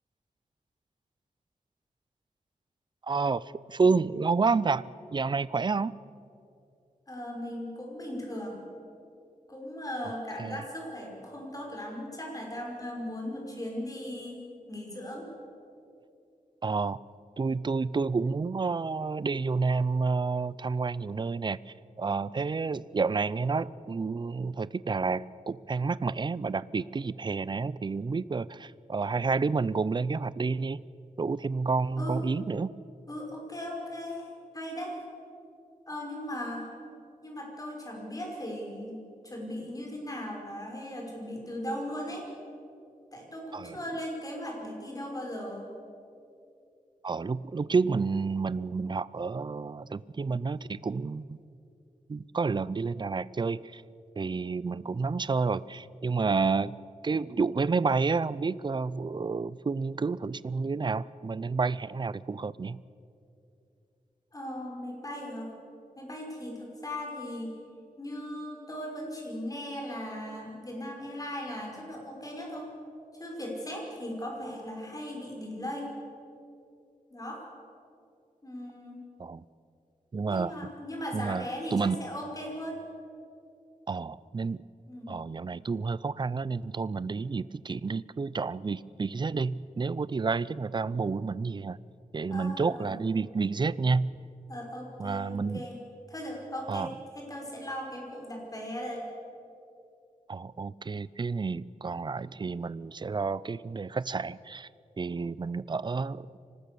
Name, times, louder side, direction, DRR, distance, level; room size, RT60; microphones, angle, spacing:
voice 1, 3.0-4.8 5.1-6.0 10.4-10.6 16.6-17.0 17.4-30.8 31.2-32.7 43.5-43.8 47.0-51.4 52.1-53.8 54.2-56.8 57.0-62.8 79.2-79.4 80.1-80.7 81.1-82.0 83.9-84.6 85.1-91.8 92.1-94.1 95.0-95.7 96.7-96.9 100.3-104.7 105.0-106.3, right 4 dB, 35° right, 19 dB, 0.4 m, -30 dB
voice 2, 7.1-8.6 9.5-14.4 14.7-15.3 32.0-32.2 33.1-34.3 34.5-35.0 35.9-36.7 37.2-39.0 39.2-42.3 43.1-45.7 64.3-65.5 66.0-67.6 68.0-72.7 73.2-75.9 77.1-77.4 78.4-79.0 80.3-82.8 84.9-85.2 92.3-93.0 94.5-95.8 96.1-96.9 97.1-99.0, equal, 25° left, 0 dB, 5.3 m, -38 dB
25.5 x 19.0 x 6.9 m, 2.7 s
wide cardioid pair, 125°, 14 cm